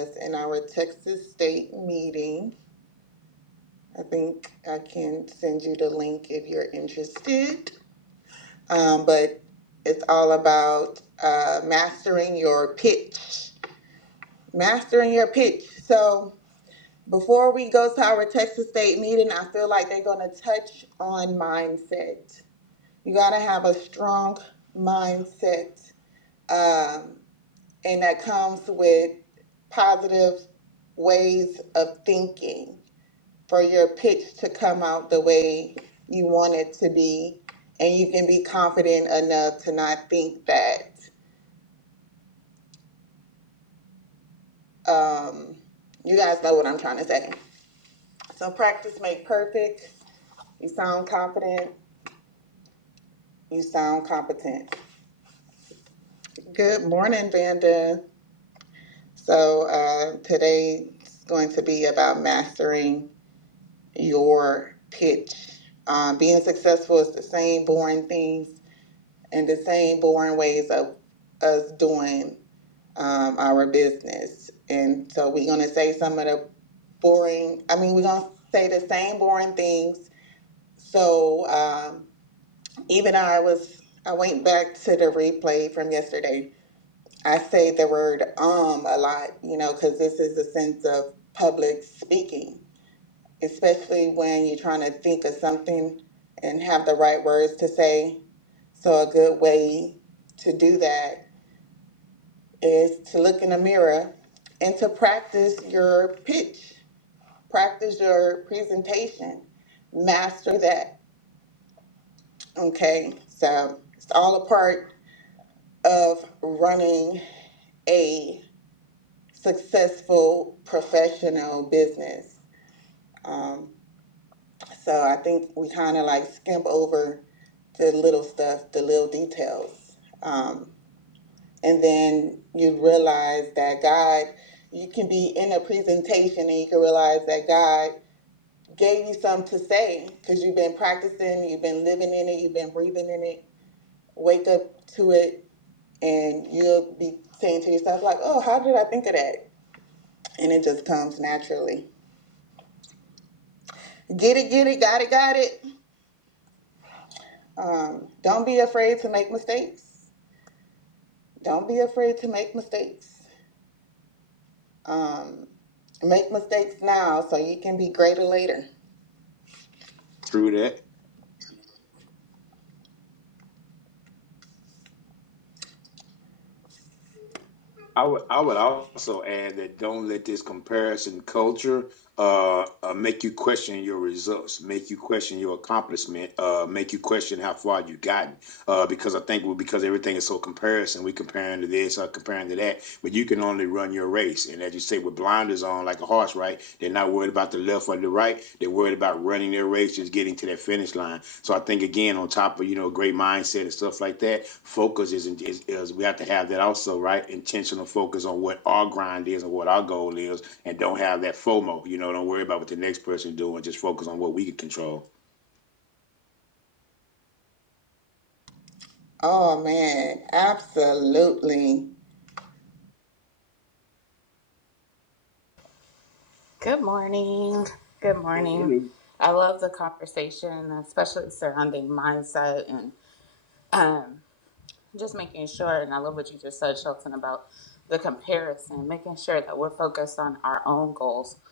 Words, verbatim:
in our Texas State meeting. I think I can send you the link if you're interested. Um, but it's all about uh, mastering your pitch. Mastering your pitch. So before we go to our Texas State meeting, I feel like they're going to touch on mindset. You got to have a strong mindset. Um, and that comes with positive ways of thinking for your pitch to come out the way you want it to be. And you can be confident enough to not think that um, you guys know what I'm trying to say. So practice make perfect. You sound confident. You sound competent. Good morning, Vanda. So uh, today's going to be about mastering your pitch. Um, being successful is the same boring things and the same boring ways of us doing um, our business. And so we're going to say some of the boring, I mean, we're going to say the same boring things. So um, even I was, I went back to the replay from yesterday. I say the word um a lot, you know, because this is a sense of public speaking. Especially when you're trying to think of something and have the right words to say. So a good way to do that is to look in the mirror and to practice your pitch. Practice your presentation. Master that. Okay, so it's all a part of running a successful professional business. Um, so I think we kind of like skimp over the little stuff, the little details. Um, and then you realize that God, you can be in a presentation and you can realize that God gave you something to say because you've been practicing, you've been living in it, you've been breathing in it. Wake up to it and you'll be saying to yourself like, oh, how did I think of that? And it just comes naturally. Get it, get it, got it, got it. Um, don't be afraid to make mistakes. Don't be afraid to make mistakes. Um, make mistakes now so you can be greater later. True that. I would I would also add that don't let this comparison culture uh, uh, make you question your results, make you question your accomplishment, uh, make you question how far you gotten. Uh, because I think because everything is so comparison, we comparing to this, or comparing to that, but you can only run your race. And as you say, with blinders on like a horse, right? They're not worried about the left or the right. They're worried about running their race, just getting to that finish line. So I think again, on top of you know great mindset and stuff like that, focus is, is, is we have to have that also, right? Intentional focus on what our grind is and what our goal is, and don't have that FOMO. You know, don't worry about what the next person is doing. Just focus on what we can control. Oh man, absolutely. Good morning. Good morning. I love the conversation, especially surrounding mindset and um, just making sure, and I love what you just said, Shelton, about the comparison, making sure that we're focused on our own goals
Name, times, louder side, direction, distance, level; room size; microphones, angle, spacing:
voice 1, 0.0-2.5 3.9-4.3 4.6-7.6 8.3-9.3 9.8-10.9 11.2-13.7 14.5-16.3 17.1-22.2 23.0-24.5 24.7-25.7 26.5-27.1 27.8-29.2 29.7-30.4 31.0-32.8 33.5-35.7 36.1-37.3 37.8-40.8 44.8-45.5 46.0-47.4 48.4-49.8 50.6-51.7 53.5-54.8 56.4-58.0 58.7-58.8 59.3-60.9 61.3-63.0 64.0-65.6 65.9-68.5 69.3-70.9 71.4-72.4 73.0-76.4 77.0-78.3 78.5-80.0 80.9-82.0 82.8-83.7 84.0-86.5 87.2-91.0 91.3-92.6 93.4-96.0 96.4-98.2 98.8-99.9 100.4-101.2 102.6-104.1 104.6-106.7 107.5-109.4 109.9-110.9 112.6-113.8 114.1-114.9 115.8-117.5 117.9-118.4 119.4-122.2 123.2-123.7 124.6-127.2 127.8-129.7 130.2-130.6 131.6-137.9 138.8-143.4 144.2-145.4 146.0-149.4 150.4-151.8 153.7-155.7 156.8-157.3 157.6-159.7 161.4-162.9 164.8-165.5 166.0-168.7 169.5-169.6 171.4-171.5 177.2-177.3 177.8-177.9 219.2-221.9, right 1 dB, 30° right, 0.9 m, -22 dB
voice 2, 170.3-170.7 178.0-181.8 182.2-215.0 228.4-228.9, left 7 dB, 65° left, 1.3 m, -25 dB
voice 3, 226.6-228.7 229.2-232.9 233.7-234.2 234.9-241.3, left 4 dB, 40° left, 0.8 m, -26 dB
18.5 x 8.9 x 2.3 m
omnidirectional pair, 1.2 m